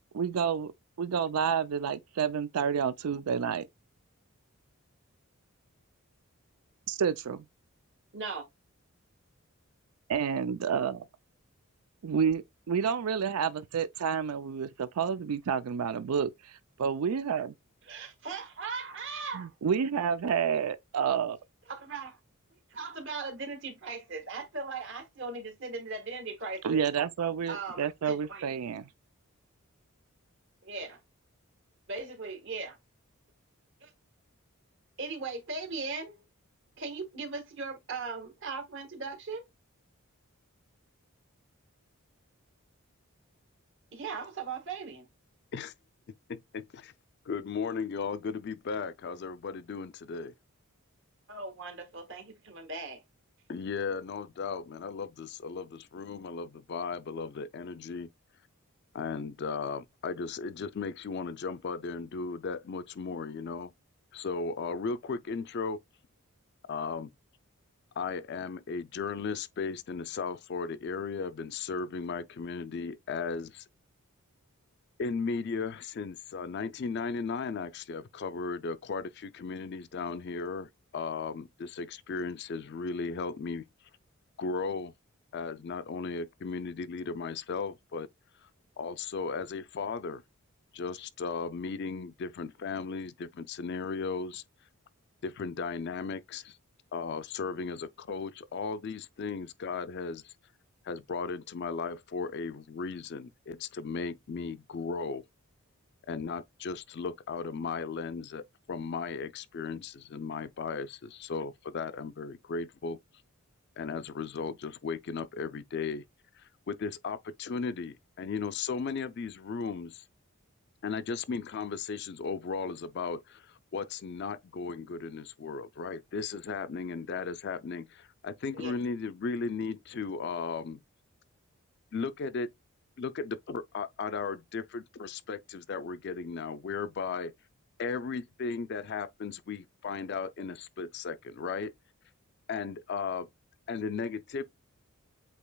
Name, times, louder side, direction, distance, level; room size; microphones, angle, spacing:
voice 1, 0.1-0.7 1.0-3.7 6.9-7.4 10.1-11.0 12.0-17.5 19.3-21.4 26.6-28.8, right 7 dB, 90° right, 0.4 m, -29 dB
voice 2, 17.9-19.5 21.7-22.1 22.7-26.8 27.5-28.4 30.6-31.0 31.9-32.8 33.8-33.9 35.0-36.2 36.8-39.4 43.9-45.1 51.3-53.0 128.5-128.7, right 4 dB, 60° right, 1.5 m, -38 dB
voice 3, 46.3-46.9 47.3-50.3 53.5-58.1 58.9-63.7 64.1-65.8 66.7-67.1 68.0-73.6 75.0-83.7 84.4-84.9 85.3-88.1 88.4-88.5 88.8-90.2 90.7-94.4 95.2-96.6 96.9-100.3 100.9-105.2 106.1-113.0 113.8-116.0 116.4-120.0 120.8-130.8 131.9-132.5 133.0-137.3 137.8-141.7 142.5-143.3 143.7-144.4, left 5 dB, 50° left, 0.4 m, -36 dB
8.3 x 2.9 x 2.2 m
head